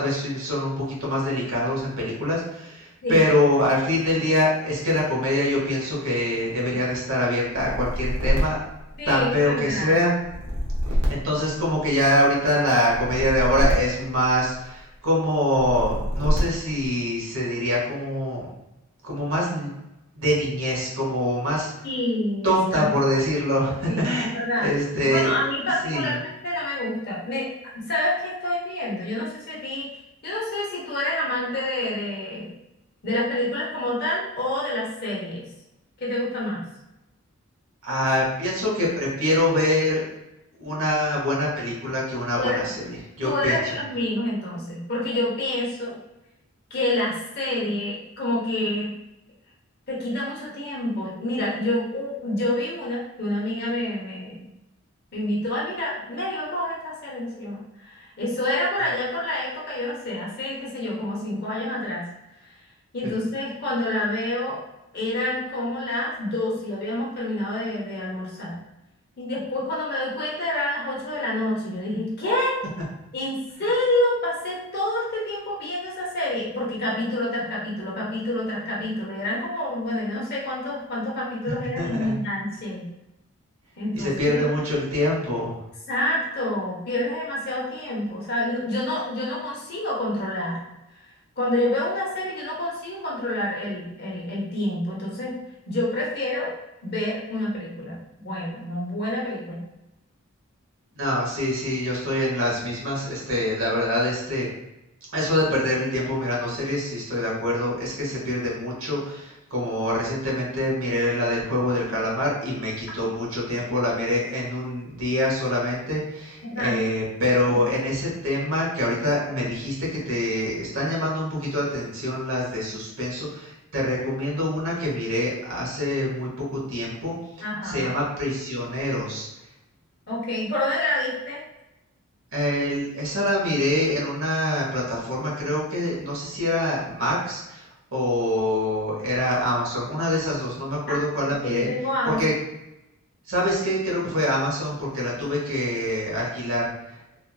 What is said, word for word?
veces son un poquito más delicados en películas, sí. Pero al fin del día es que la comedia yo pienso que debería de estar abierta a cualquier tema, sí, tan feo que sea. Entonces como que ya ahorita la comedia de ahora es más como, no sé si se diría como, como más de niñez, como más sí, tonta sí. por decirlo. Sí, este, bueno, a mí particularmente sí. no me gusta. Me, ¿Sabes qué estoy viendo? Yo no sé si a ti, yo no sé si tú eres amante de, de, de las películas como tal o de las series. ¿Qué te gusta más? Ah, pienso que prefiero ver una buena película que una buena serie. Yo tú eres de los mismos entonces, porque yo pienso que la serie como que te quita mucho tiempo. Mira, yo, yo vi una, que una amiga me, me, me invitó a mirar, Mary, vamos a ver esta serie. Eso era por allá por la época, yo no sé, hace, qué sé yo, como cinco años atrás. Y entonces cuando la veo, eran como las dos y habíamos terminado de, de almorzar. Y después cuando me doy cuenta eran las ocho de la noche. Yo dije, ¿qué? ¿En serio pasé todo este tiempo viendo esa serie? Porque capítulo tras capítulo, capítulo tras capítulo. Eran como, bueno, yo no sé cuántos, cuántos capítulos eran en la serie. Entonces, y se pierde mucho el tiempo. Exacto, pierdes demasiado tiempo. O sea, yo no, yo no consigo controlar. Cuando yo veo una serie, yo no consigo controlar el, el, el tiempo. Entonces, yo prefiero ver una película. Buena, una buena película. No, sí, sí, yo estoy en las mismas, este, la verdad, este, eso de perder el tiempo mirando series, sí estoy de acuerdo, es que se pierde mucho, como recientemente miré la del Juego del Calamar y me quitó mucho tiempo, la miré en un día solamente, eh, pero en ese tema que ahorita me dijiste que te están llamando un poquito de atención las de suspenso, te recomiendo una que miré hace muy poco tiempo, Ajá. se llama Prisioneros. Ok, ¿por dónde la viste? Eh, esa la miré en una plataforma, creo que, no sé si era Max o era Amazon, una de esas dos, no me acuerdo cuál la miré, porque, ¿sabes qué? Creo que fue Amazon porque la tuve que alquilar.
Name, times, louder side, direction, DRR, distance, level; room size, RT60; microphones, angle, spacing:
voice 1, 0.0-8.6 9.1-10.1 11.1-18.5 19.0-19.7 20.2-21.7 22.4-24.3 24.6-25.3 25.8-26.2 37.8-40.0 40.6-43.6 81.8-82.1 83.9-85.5 101.0-104.5 105.1-127.2 127.6-129.3 132.3-137.6 137.9-141.7 142.0-142.3 143.3-146.7, left 1 dB, 70° right, -4 dB, 1.1 m, -24 dB
sound 1, 7.5-9.5 10.2-12.1 12.9-14.8 15.5-16.9, equal, 90° right, 0.8 m, -26 dB
voice 2, 9.0-10.0 21.8-22.9 23.9-24.0 24.3-24.7 25.0-27.5 27.7-29.9 30.2-32.5 33.0-35.4 36.0-36.6 42.4-42.7 43.2-46.0 46.7-48.9 49.9-54.4 55.1-62.1 62.9-64.6 64.9-68.6 69.2-72.6 73.1-82.8 83.8-84.4 85.9-90.6 91.4-95.4 95.7-96.5 96.8-97.9 98.2-99.6 116.4-116.8 127.4-127.9 130.1-131.4 140.9-141.0 141.4-142.2, left 1 dB, 45° left, -5 dB, 0.9 m, -27 dB
3.1 x 2.6 x 2.3 m, 0.92 s
head